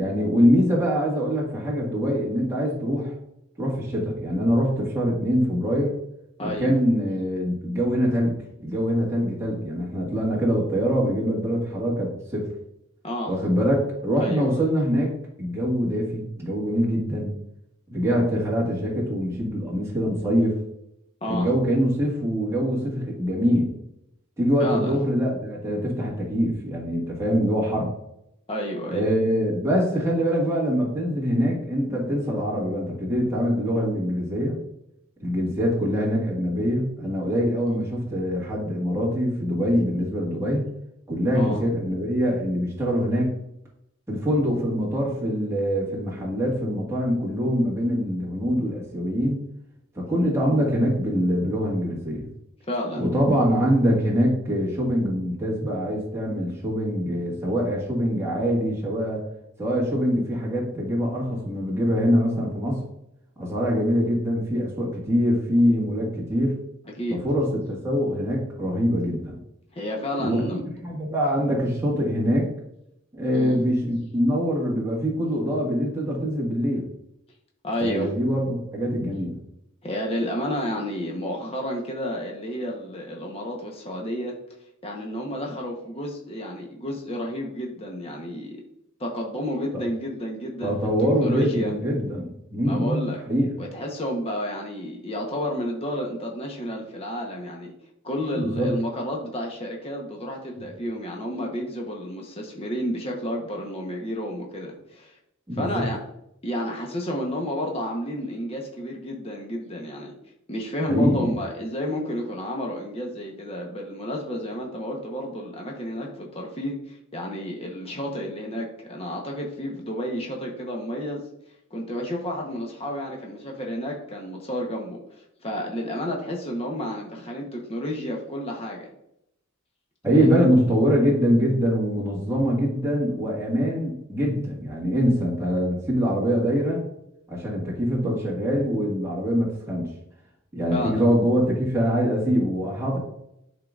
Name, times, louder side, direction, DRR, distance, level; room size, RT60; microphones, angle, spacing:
voice 1, 0.0-3.1 3.6-6.0 6.4-8.3 8.6-12.5 13.3-17.3 17.9-20.6 21.3-23.7 24.4-27.9 28.9-34.6 35.2-40.6 41.1-43.3 44.1-49.4 49.9-52.3 53.0-59.2 59.6-62.8 63.4-66.6 67.1-69.4 70.2-70.6 70.8-72.5 73.1-76.8 77.8-79.4 90.6-93.0 93.3-93.6 98.3-98.7 105.5-105.8 110.9-111.3 130.0-136.8 137.3-139.9 140.5-143.0, equal, 15° right, -5 dB, 1.5 m, -24 dB
voice 2, 6.4-6.7 13.0-13.3 14.2-14.7 21.2-21.5 24.6-25.0 28.5-29.1 41.3-41.6 52.7-53.0 66.8-67.2 69.7-70.6 73.3-73.6 77.6-78.1 79.8-84.4 84.8-88.6 89.0-91.7 92.6-93.2 93.6-97.7 98.0-105.2 105.6-106.0 106.4-110.1 110.5-121.2 121.7-125.0 125.4-128.9 130.1-130.5 140.7-141.0, equal, 30° left, -1 dB, 0.9 m, -31 dB
11.0 x 3.8 x 2.4 m, 0.80 s
head